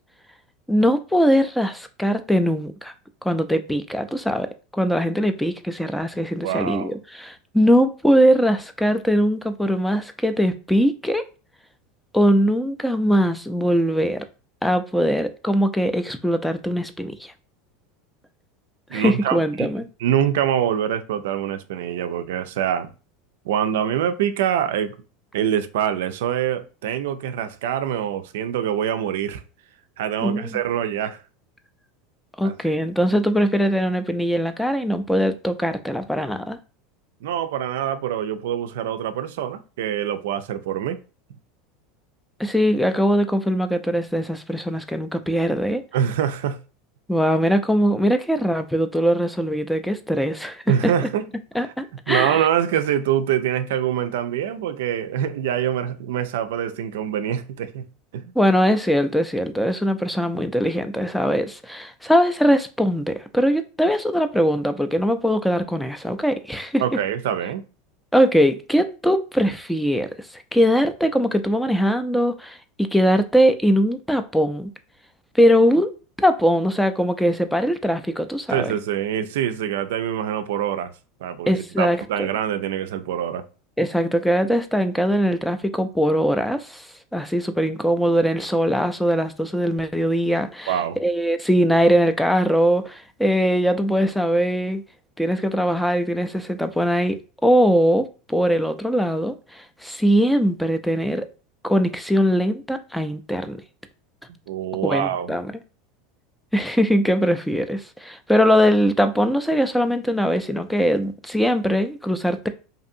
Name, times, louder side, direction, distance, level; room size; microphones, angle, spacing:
voice 1, 0.7-2.9 3.2-4.5 4.7-11.2 12.1-14.2 14.6-17.3 18.9-19.8 30.2-30.6 32.4-36.6 42.4-45.8 47.1-50.9 51.5-52.4 58.4-66.8 68.1-74.7 75.3-75.9 76.2-78.7 81.5-82.0 83.8-86.9 87.1-94.8 95.2-101.3 101.6-103.6 104.8-105.5 106.5-112.5, equal, 5° left, 0.4 m, -21 dB
voice 2, 6.4-6.9 18.9-19.7 20.0-22.9 23.5-25.0 25.3-29.4 30.0-31.2 32.4-32.5 37.2-41.0 45.9-46.6 50.7-51.3 51.6-51.7 52.1-57.8 58.1-58.3 66.8-67.7 78.5-80.9 81.2-83.4 90.7-91.0 104.5-105.3, right 9 dB, 80° right, 0.3 m, -25 dB
2.6 x 2.6 x 2.6 m
supercardioid pair, 105°, 0 cm